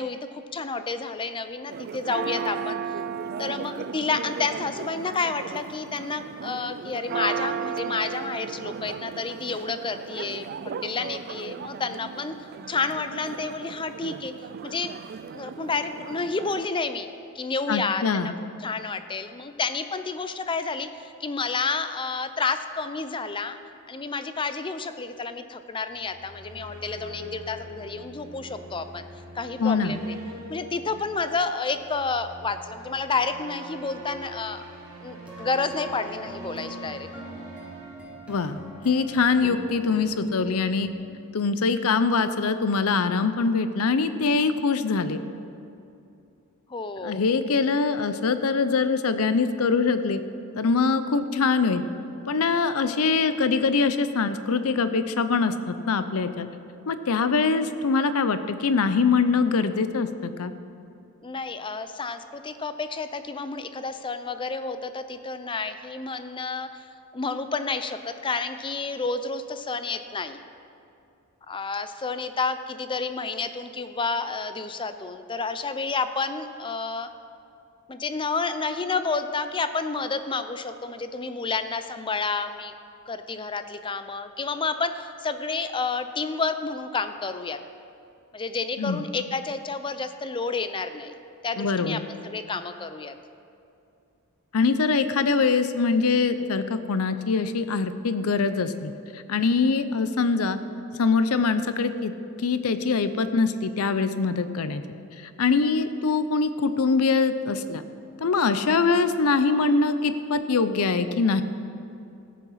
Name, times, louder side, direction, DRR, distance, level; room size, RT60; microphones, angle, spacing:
voice 1, 0.0-2.8 3.4-12.4 12.7-14.3 14.6-14.9 15.3-17.1 17.3-18.3 18.6-23.6 23.9-29.0 29.3-30.2 30.5-34.6 35.0-37.1 46.7-47.2 61.2-70.4 71.5-77.1 77.9-82.7 83.1-87.6 88.3-91.1 91.4-93.1, left 4 dB, 20° left, 10 dB, 0.5 m, -30 dB
Church bell, 1.7-16.7, right 6 dB, 45° right, 0.3 m, -35 dB
voice 2, 17.7-18.3 29.6-30.0 38.3-38.6 38.8-40.9 41.3-45.2 47.0-50.2 50.6-51.8 52.3-56.5 56.9-60.5 88.8-89.0 91.6-92.0 94.5-100.6 101.0-102.1 102.4-104.8 105.2-107.8 108.2-111.4, left 4 dB, 75° left, 11 dB, 0.6 m, -23 dB
sound 1, 25.9-38.8, equal, 80° right, 2.4 m, -44 dB
sound 2, 35.1-40.9, right 1 dB, 5° right, 1.5 m, -41 dB
14.5 x 8.3 x 5.7 m, 2.6 s
head